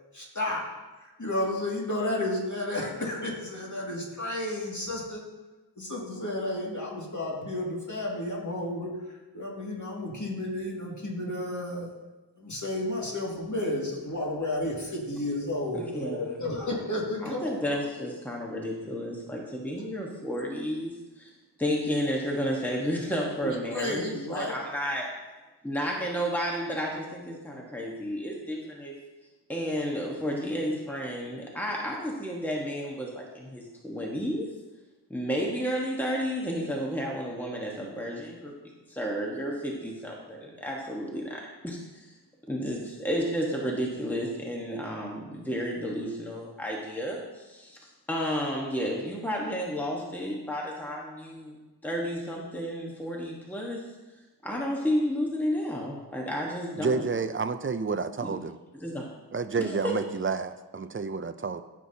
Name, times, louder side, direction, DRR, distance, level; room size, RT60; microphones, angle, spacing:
voice 1, 0.1-0.7 1.0-5.2 5.8-11.9 12.4-17.8 23.4-24.6, left 1 dB, 45° left, -3 dB, 2.2 m, -32 dB
voice 2, 15.7-16.5 17.2-21.3 21.6-25.1 25.6-28.9 29.5-34.5 35.1-38.5 38.9-42.1 42.5-53.9 54.4-57.1 58.2-58.4 58.7-59.1 59.6-60.0, equal, 5° left, -2 dB, 1.2 m, -32 dB
voice 3, 56.8-58.6 59.3-61.6, right 4 dB, 30° right, 10 dB, 0.5 m, -30 dB
15.0 x 6.0 x 2.8 m, 1.2 s
wide cardioid pair, 60°, 41 cm